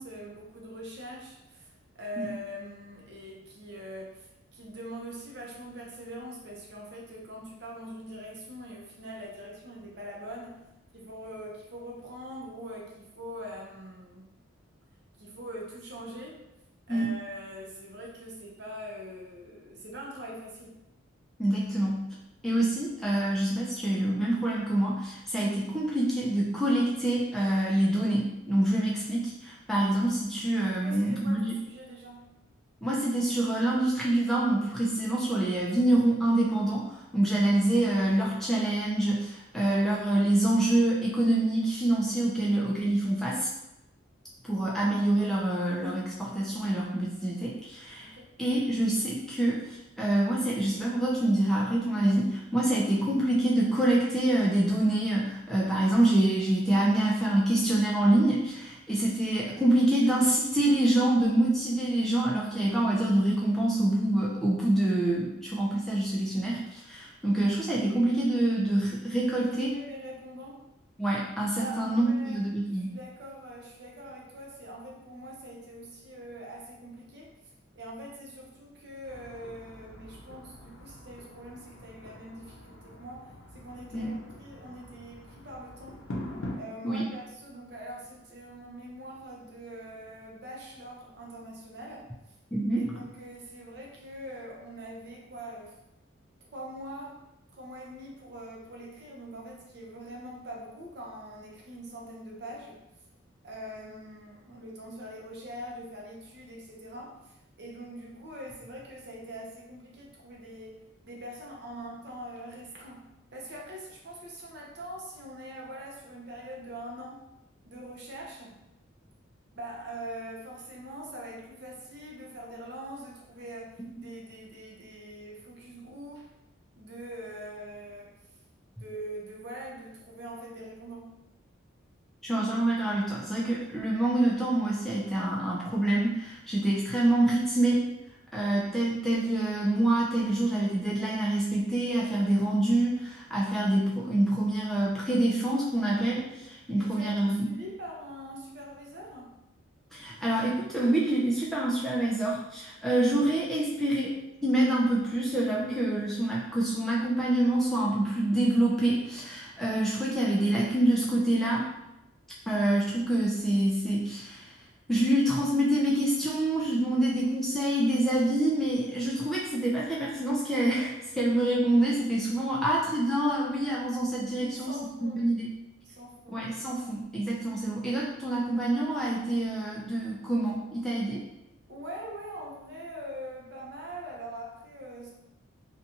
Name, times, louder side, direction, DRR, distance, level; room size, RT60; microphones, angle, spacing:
voice 1, 0.0-1.7 2.0-4.3 4.5-10.6 10.9-14.3 15.2-16.4 16.9-20.8 30.8-32.3 42.4-42.6 48.1-48.3 69.4-70.7 71.6-77.3 77.8-86.1 86.5-92.1 92.7-95.8 96.5-102.8 103.4-107.2 107.6-117.3 117.6-118.6 119.6-126.3 126.8-128.1 128.8-131.2 146.8-149.4 174.4-175.3 175.9-176.5 181.7-185.1, equal, 55° right, -2 dB, 0.6 m, -43 dB
voice 2, 21.4-22.0 22.4-31.5 32.8-43.5 44.4-69.7 71.0-73.0 83.9-84.1 86.8-87.1 92.5-93.1 132.2-137.8 138.3-147.5 149.9-154.1 154.4-161.6 162.5-164.5 164.9-174.8 175.0-175.5 176.3-181.2, right 1 dB, ahead, -6 dB, 0.3 m, -26 dB
sound 1, 79.0-86.5, left 1 dB, 80° left, 0.5 m, -44 dB
2.6 x 2.3 x 2.7 m, 0.89 s
head